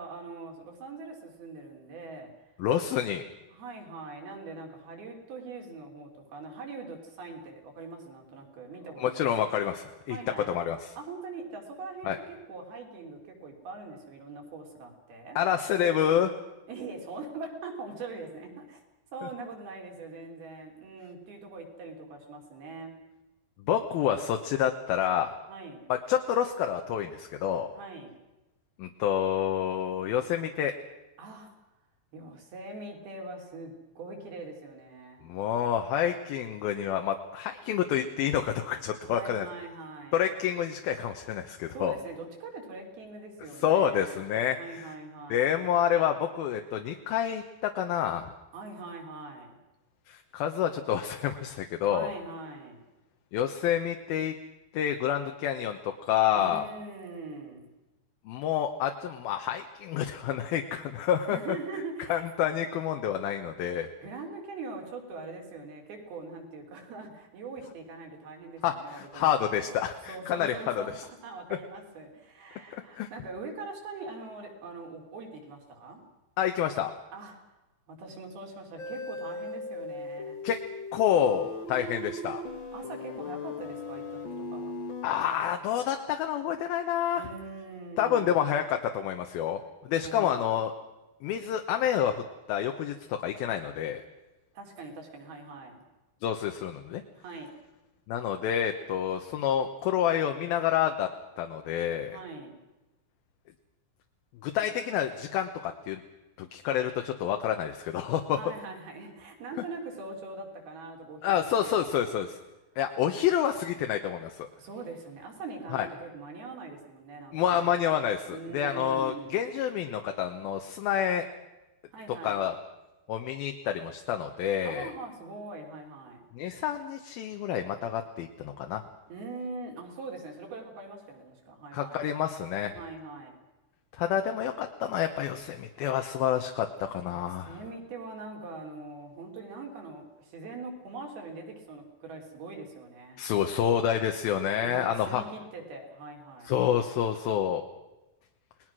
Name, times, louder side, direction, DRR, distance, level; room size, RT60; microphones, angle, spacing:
voice 1, 0.0-2.3 3.5-9.6 10.1-10.5 11.0-15.4 16.7-18.8 19.1-23.0 25.5-25.8 27.8-28.2 31.2-31.5 32.1-35.2 39.0-40.3 41.7-44.2 44.5-45.5 48.5-49.6 51.8-52.9 56.3-57.7 61.3-62.3 63.7-69.8 70.1-70.9 71.2-76.0 77.1-77.4 77.9-80.4 82.7-84.7 87.1-88.3 90.0-90.4 94.5-95.8 97.2-97.5 102.1-102.6 108.4-112.1 114.6-117.8 118.3-119.4 121.9-122.4 124.6-126.2 129.1-132.1 132.7-133.4 137.1-143.2 144.6-146.5, right 3 dB, 65° right, 2 dB, 5.4 m, -42 dB
voice 2, 2.6-3.2 9.0-10.2 10.5-10.9 12.1-12.2 15.4-16.3 23.7-25.4 25.9-27.7 28.8-30.7 35.2-39.5 40.1-42.0 43.6-44.9 45.3-48.3 50.1-52.1 53.3-54.3 54.7-56.6 58.3-61.4 62.1-63.9 68.6-71.0 72.7-73.1 76.4-76.9 80.4-80.6 80.9-82.4 85.0-87.2 88.0-90.7 91.2-94.0 96.2-97.0 98.1-101.1 101.4-102.2 104.4-106.0 106.4-108.4 111.2-112.4 112.8-114.5 115.7-115.9 117.3-121.3 122.2-122.6 123.1-124.9 126.3-128.8 131.7-132.7 133.9-137.5 143.2-145.2 146.4-147.6, left 10 dB, 70° left, 5 dB, 2.7 m, -28 dB
sound 1, 78.8-85.1, left 2 dB, 50° left, 1.4 m, -38 dB
28.5 x 20.0 x 6.2 m, 1.0 s
omnidirectional pair, 4.9 m